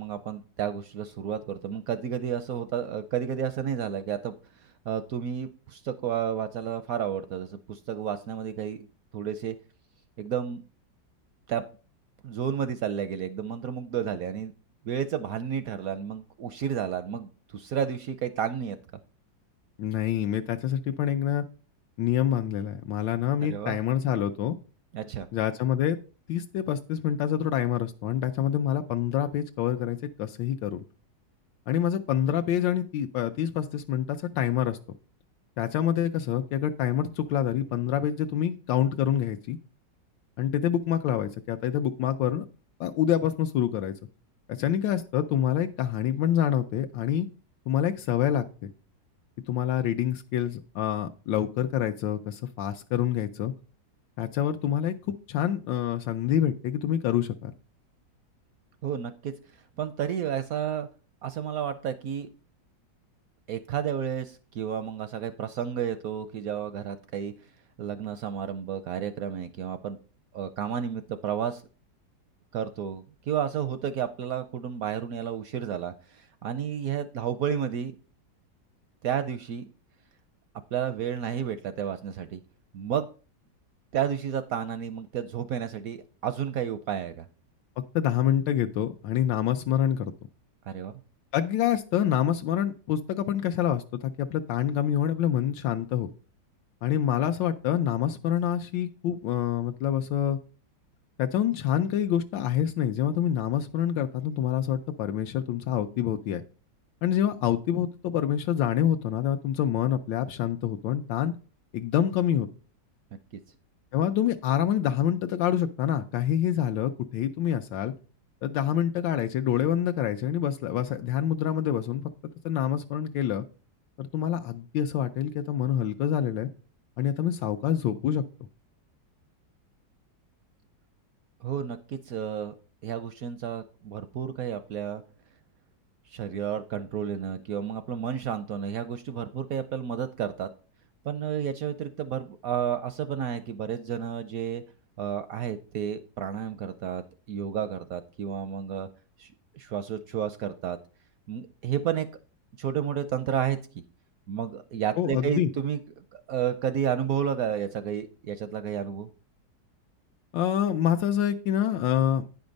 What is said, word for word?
मग आपण त्या गोष्टीला सुरुवात करतो. मग कधी-कधी असं होतं अ, कधी-कधी असं नाही झालं, की आता अ, तुम्ही पुस्तक वा वाचायला फार आवडतं. जसं पुस्तक वाचण्यामध्ये काही थोडेसे एकदम त्या झोनमध्ये चालले गेले, एकदम मंत्रमुग्ध झाले आणि वेळेचं भान नाही ठरलं आणि मग उशीर झाला आणि मग दुसऱ्या दिवशी काही ताण नाही येत का? नाही, मी त्याच्यासाठी पण एक ना, नियम बांधलेला आहे. मला ना, मी अरे वाह! टायमर चालवतो, अच्छा. ज्याच्यामध्ये तीस ते पस्तीस मिनिटाचा तो टायमर असतो आणि त्याच्यामध्ये मला पंधरा पेज कव्हर करायचे कसेही करून. आणि माझं पंधरा पेज आणि ती प तीस पस्तीस मिनिटाचा टायमर असतो. त्याच्यामध्ये कसं, की अगर टायमर चुकला तरी पंधरा पेज जे तुम्ही काउंट करून घ्यायची आणि तिथे बुकमार्क लावायचं, की आता इथे बुकमार्कवरून अ, उद्यापासून सुरू करायचं. त्याच्याने काय असतं, तुम्हाला एक कहाणी पण जाणवते आणि तुम्हाला एक सवय लागते, की तुम्हाला रीडिंग स्किल्स अ, लवकर करायचं, कसं फास्ट करून घ्यायचं. त्याच्यावर तुम्हाला एक खूप छान अ, संधी भेटते, की तुम्ही करू शकाल. हो, नक्कीच. पण तरी असा असं मला वाटतं, की एखाद्या वेळेस किंवा मग असा काही प्रसंग येतो, की जेव्हा घरात काही लग्न समारंभ, कार्यक्रम आहे किंवा आपण अ, कामानिमित्त प्रवास करतो किंवा असं होतं, की आपल्याला कुठून बाहेरून यायला उशीर झाला आणि ह्या धावपळीमध्ये त्या दिवशी आपल्याला वेळ नाही भेटला त्या वाचण्यासाठी. मग त्या दिवशीचा ताण आणि मग त्या झोप येण्यासाठी अजून काही उपाय आहे का? फक्त दहा मिनिटं घेतो आणि नामस्मरण करतो. अरे वाह! कारण की काय असतं नामस्मरण पुस्तक आपण कशाला वाचतो? ताकी आपलं ताण कमी हो आणि आपलं मन शांत हो. आणि मला असं वाटतं नामस्मरणाशी खूप अ, मतलब असं त्याच्याहून छान काही गोष्ट आहेच नाही. जेव्हा तुम्ही नामस्मरण करता तर तुम्हाला असं वाटतं परमेश्वर तुमच्या अवती-भोवती आहे. आणि जेव्हा अवती-भोवती तो परमेश्वर जाणीव होतो ना, तेव्हा तुमचं मन आपल्या आप शांत होतं आणि ताण एकदम कमी होतो. नक्कीच. तेव्हा तुम्ही आरामाने दहा मिनिटं तर काढू शकता ना. काहीही झालं, कुठेही तुम्ही असाल, तर दहा मिनिटं काढायचे, डोळे बंद करायचे आणि बसला बसा ध्यान मुद्रामध्ये बसून फक्त त्याचं नामस्मरण केलं, तर तुम्हाला अगदी असं वाटेल, की आता मन हलकं झालेलं आहे आणि आता मी सावकाश झोपू शकतो. हो, नक्कीच. अ, ह्या गोष्टींचा भरपूर काही आपल्या शरीरावर कंट्रोल येणं किंवा मग आपलं मन शांत होणं, ह्या गोष्टी भरपूर काही आपल्याला मदत करतात. पण अ, याच्या व्यतिरिक्त भर अ, असं पण आहे, की बरेच जणं जे अ, आहेत ते प्राणायाम करतात, योगा करतात किंवा मग अ, श्व श्वासोच्छवास करतात. मग हे पण एक छोटे-मोठे तंत्र आहेच की. मग हो, यातले काही अगदी. तुम्ही अ, कधी अनुभवलं का याचा काही याच्यातला काही अनुभव? अ, माझं असं आहे, की ना अ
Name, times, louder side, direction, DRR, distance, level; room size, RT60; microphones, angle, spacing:
voice 1, 0.0-8.9 9.1-9.6 10.2-10.6 11.5-11.6 12.2-14.5 14.9-18.8 23.4-23.8 24.9-25.3 58.8-59.3 59.8-60.9 61.2-62.3 63.5-67.3 67.8-70.0 70.3-71.6 72.5-77.9 79.0-79.7 80.7-82.4 82.7-83.1 83.9-87.3 90.7-90.9 113.3-113.4 131.4-132.5 132.8-135.0 136.1-140.5 141.0-144.6 145.0-148.9 149.2-150.8 151.3-152.1 152.6-153.8 154.3-159.1, right 8 dB, 70° right, 11 dB, 0.8 m, -31 dB
voice 2, 19.8-21.4 22.0-24.6 25.3-26.0 26.3-30.8 31.7-34.8 35.6-39.6 40.4-42.4 42.8-43.9 44.5-47.3 47.7-48.7 49.5-53.5 54.2-57.5 87.8-90.1 91.3-96.1 96.8-100.4 101.2-106.4 107.0-111.3 111.7-112.5 113.9-117.9 118.4-122.1 122.4-123.4 124.0-126.5 127.0-128.2 155.0-155.5 160.3-162.3, left 10 dB, 80° left, 6 dB, 1.3 m, -26 dB
9.6 x 5.2 x 5.1 m, 0.36 s
omnidirectional pair, 2.0 m